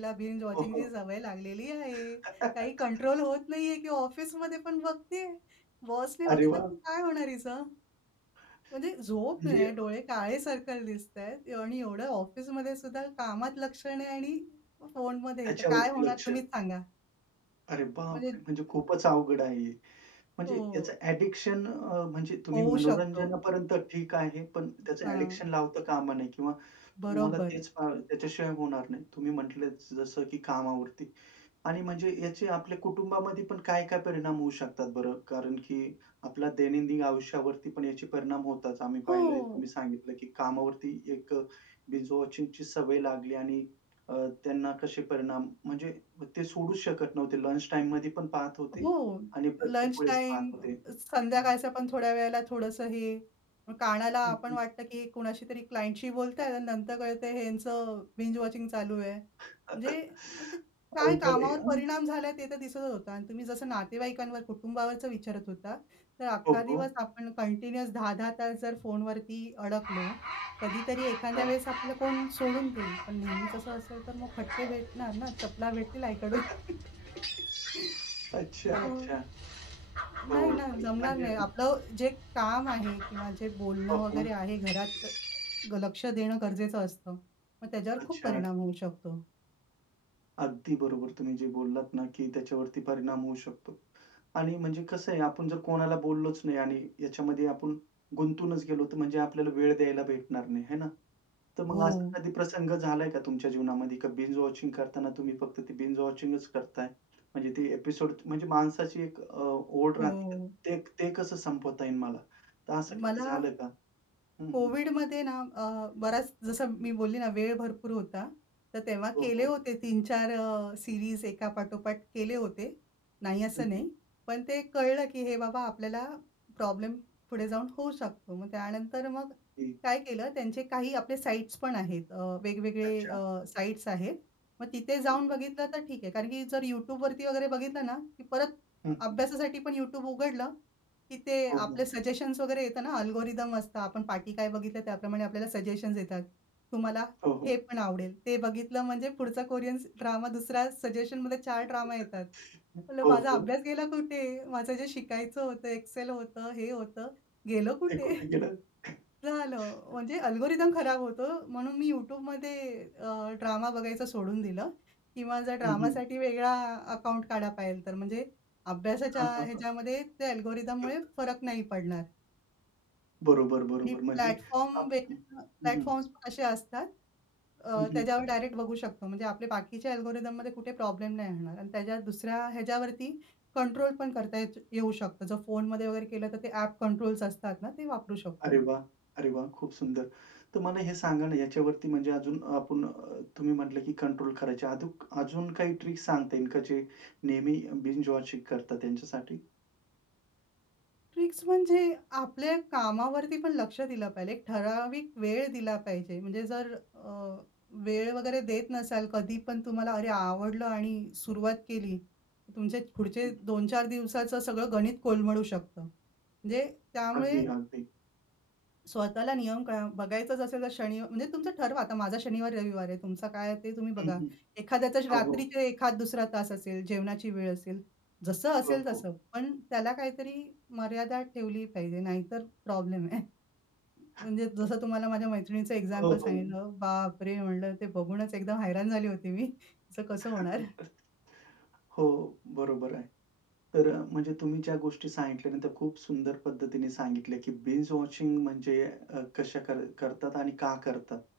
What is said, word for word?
मला बिंज हो, वॉचिंगची हो. सवय लागलेली आहे. काही कंट्रोल होत नाहीये की ऑफिसमध्ये पण बघतेय. बॉसने अरे बघितलं वाह! तर काय होणार हिचं? म्हणजे झोप म्हणजे नाही, डोळे काळे सर्कल दिसतायत आणि एवढं ऑफिसमध्ये सुद्धा कामात लक्ष नाही आणि फोनमध्ये, तर काय त्याच्यावरती होणार लक्ष. तुम्हीच सांगा? अरे म्हणजे बापरे! म्हणजे खूपच अवघड आहे हे. म्हणजे याचं हो, ॲडिक्शन अ, म्हणजे तुम्ही होऊ शकतो. मनोरंजनापर्यंत ठीक आहे, पण त्याचं हां, ॲडिक्शन लावता कामा नये किंवा तुम्हाला बरोबर. तेच पा त्याच्याशिवाय होणार नाही. तुम्ही म्हटलेच जसं की कामावरती आणि म्हणजे याचे आपल्या कुटुंबामध्ये पण काय-काय परिणाम होऊ शकतात बरं? कारण की आपल्या दैनंदिन आयुष्यावरती पण याचे परिणाम होतात. आम्ही हो. पाहिलंय, तुम्ही सांगितलं की कामावरती एक अ, बिंज वॉचिंगची सवय लागली आणि अ, त्यांना कसे परिणाम म्हणजे ते सोडूच शकत नव्हते. लंच टाईममध्ये पण पाहत होते हो. आणि प्रत्येक लंच वेळेस पाहत टाईम, होते. हं, संध्याकाळचं पण थोड्या वेळेला थोडंसं हे, मग कानाला हं, आपण हं. वाटतं, की कुणाशी तरी क्लायंटशी बोलतायत आणि नंतर कळतंय ह्यांचं बिंज वॉचिंग चालू आहे. म्हणजे ते काय अवघड आहे कामावर हां. परिणाम झाला ते तर दिसतच होतं आणि तुम्ही जसं नातेवाईकांवर, कुटुंबावरचं विचारत होता, तर हो, अख्खा हो. दिवस आपण कंटिन्युअस दहा दहा तास जर फोनवरती अडकलो, कधीतरी एखाद्या हां. वेळेस आपल्याला कोण सोडून देईल. पण नेहमीच असं असेल तर मग फटके भेटणार ना, चपला भेटतील आईकडून. अच्छा, हो. अच्छा. हो, नाही ना, जमणार म्हणजे नाही. आपलं जे काम आहे किंवा जे बोलणं हो, हो. वगैरे आहे घरात ग लक्ष देणं गरजेचं असतं. मग त्याच्यावर खूप अच्छा. परिणाम होऊ शकतो. अगदी बरोबर तुम्ही जे बोललात ना, की त्याच्यावरती परिणाम होऊ शकतो. आणि म्हणजे कसं आहे, आपण जर कोणाला बोललोच नाही आणि याच्यामध्ये आपण गुंतूनच गेलो, तर म्हणजे आपल्याला वेळ द्यायला भेटणार नाही, है ना? तर मग हो. असा कधी प्रसंग झालाय का तुमच्या जीवनामध्ये, का बिंज वॉचिंग करताना तुम्ही फक्त ते बिंज वॉचिंगच करताय? म्हणजे ते एपिसोड म्हणजे माणसाची एक अ, ओढ राहते, हो. ते ते कसं संपवता येईल मला? तर असं कधी मला झालं का? हं, हं. कोविडमध्ये ना अ, बराच जसं मी बोलली ना वेळ भरपूर होता. तर तेव्हा हो, केले हो. होते तीन चार अ, सीरीज एका पाठोपाठ केले होते. नाही हं, असं हं. नाही. पण ते कळलं की हे बाबा आपल्याला प्रॉब्लेम पुढे जाऊन होऊ शकतो. मग त्यानंतर मग हं. काय केलं त्यांचे काही आपले साइट्स पण आहेत. अ, वेगवेगळे अच्छा. अ, साइट्स आहेत. मग तिथे हं, जाऊन बघितलं तर ठीक आहे. कारण की जर YouTubeवरती वगैरे बघितलं ना, की परत हं, हं. अभ्यासासाठी पण YouTube उघडलं की ते हो, हो. आपले सजेशन्स वगैरे येतं ना, अल्गोरिदम असतं. आपण पाठी काय बघितलं त्याप्रमाणे आपल्याला सजेशन्स येतात. तुम्हाला हो, हो. हे पण आवडेल. ते बघितलं म्हणजे पुढचा कोरियन ड्रामा दुसऱ्या सजेशनमध्ये चार ड्रामा येतात. म्हणलं हो, माझा हो. अभ्यास गेला कुठे? माझं जे शिकायचं होतं, एक्सेल होतं, हे होतं, गेलं ते कुठे? कुठे गेलं? झालं. म्हणजे अल्गोरिदम खराब होतो. म्हणून मी YouTubeमध्ये अ, ड्रामा बघायचं सोडून दिलं किंवा जर हं, हं. ड्रामासाठी वेगळा अकाउंट काढा पाहिजे तर म्हणजे अभ्यासाच्या हां, हां, हां. ह्याच्यामध्ये त्या अल्गोरिदममुळे फरक नाही पडणार. बरोबर, आणि बरोबर. म्हणजे प्लॅटफॉर्म आप वेगळं हं, हं. प्लॅटफॉर्म्स पण असे असतात, हं, अ, हं. त्याच्यावर डायरेक्ट बघू शकतो. म्हणजे आपले बाकीचे अल्गोरिदममध्ये कुठे प्रॉब्लेम नाही होणार आणि त्याच्या दुसऱ्या ह्याच्यावरती कंट्रोल पण करता येत येऊ शकतं. जर फोनमध्ये वगैरे केलं तर ते ॲप कंट्रोल्स असतात ना, ते वापरू शकतो. अरे वाह! अरे वाह! खूप सुंदर. तर मला हे सांगा ना, याच्यावरती म्हणजे अजून आपण अ, तुम्ही म्हटलं की कंट्रोल करायचे. अधूक अजून काही ट्रिक्स सांगता येईल का, जे नेहमी बिंज वॉचिंग करतात त्यांच्यासाठी? ट्रिक्स म्हणजे आपल्या कामावरती पण लक्ष दिलं पाहिजे. एक ठराविक वेळ दिला पाहिजे. म्हणजे जर अ, वेळ वगैरे देत नसाल, कधी पण तुम्हाला अरे आवडलं आणि सुरुवात केली, तुमचे पुढचे हं. दोन चार दिवसाचं सगळं गणित कोलमडू शकतं. म्हणजे त्यामुळे अगदी, अगदी. स्वतःला नियम करा. बघायचंच असेल तर शनी म्हणजे तुमचं ठरवा. आता माझा शनिवार, रविवार आहे. तुमचा काय आहे ते तुम्ही हं, बघा. हं. एखाद्याचा हो, हो. रात्रीचे एखाद दुसरा तास असेल, जेवणाची वेळ असेल. जसं हो, असेल हो. तसं. पण त्याला काहीतरी मर्यादा ठेवली पाहिजे, नाहीतर प्रॉब्लेम आहे. म्हणजे जसं तुम्हाला माझ्या मैत्रिणीचं हो, एक्झाम्पल हो. सांगितलं. बापरे! म्हणलं ते बघूनच एकदम हैराण झाली होती मी. असं कसं होणार? हो, बरोबर आहे. तर अ, म्हणजे तुम्ही ज्या गोष्टी सांगितल्या ना, त्या खूप सुंदर पद्धतीने सांगितल्या, की बिंज वॉचिंग म्हणजे अ, कशा कर करतात आणि का करतात?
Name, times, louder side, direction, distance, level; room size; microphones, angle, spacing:
voice 1, 0.0-2.2 2.5-5.4 5.8-6.5 6.9-7.7 8.7-16.8 18.1-18.4 20.5-20.9 22.5-23.4 25.0-25.4 27.0-27.5 39.1-39.7 48.7-49.3 49.6-53.2 53.8-59.2 59.7-60.1 60.3-60.5 60.9-65.8 66.2-70.2 70.6-76.4 77.7-77.9 78.8-79.1 80.2-85.1 85.6-87.2 87.7-89.2 101.7-102.1 110.0-110.5 112.9-113.5 114.5-118.3 118.7-122.7 123.2-123.9 124.3-126.2 126.6-127.0 127.3-129.3 129.8-134.1 134.6-138.0 138.3-138.5 139.0-140.5 141.1-146.2 146.7-147.1 147.5-152.3 152.9-157.1 157.4-158.2 159.2-164.7 165.2-168.2 168.7-172.0 173.8-175.0 175.3-176.9 177.6-183.1 183.5-188.6 201.2-207.4 207.7-212.0 212.5-215.9 216.4-217.4 218.9-224.2 224.7-227.8 228.2-233.2 234.2-239.7 240.1-240.7, equal, ahead, 0.6 m, -33 dB
voice 2, 0.5-0.9 1.9-2.5 6.2-6.7 8.4-8.7 9.4-9.7 15.4-16.4 17.7-35.9 36.2-43.7 44.1-48.9 49.3-49.7 50.0-50.8 51.3-51.5 54.2-54.6 59.4-60.6 61.0-61.8 66.5-66.8 71.3-71.5 78.3-79.2 80.3-81.4 83.9-84.3 88.0-88.4 90.4-97.8 98.1-100.9 101.6-106.9 107.3-110.1 110.6-112.2 112.7-113.7 114.4-114.7 119.1-119.5 123.6-123.7 129.6-129.7 133.0-133.2 135.1-135.2 138.8-139.0 141.5-141.8 147.2-147.5 152.3-153.5 157.9-158.6 158.8-159.0 159.6-159.7 165.6-166.0 169.1-169.5 173.2-174.3 174.7-175.2 175.6-175.9 177.7-178.0 188.4-188.8 189.2-199.4 217.1-217.8 224.0-224.3 225.1-225.4 228.6-229.0 234.2-234.3 235.9-236.5 240.2-240.5 241.3-241.5 241.9-243.1 243.7-251.2, right 5 dB, 80° right, 0.7 m, -32 dB
sound 1, 69.8-85.7, right 1 dB, 30° right, 1.0 m, -41 dB
2.2 x 2.0 x 3.0 m
wide cardioid pair, 110°, 37 cm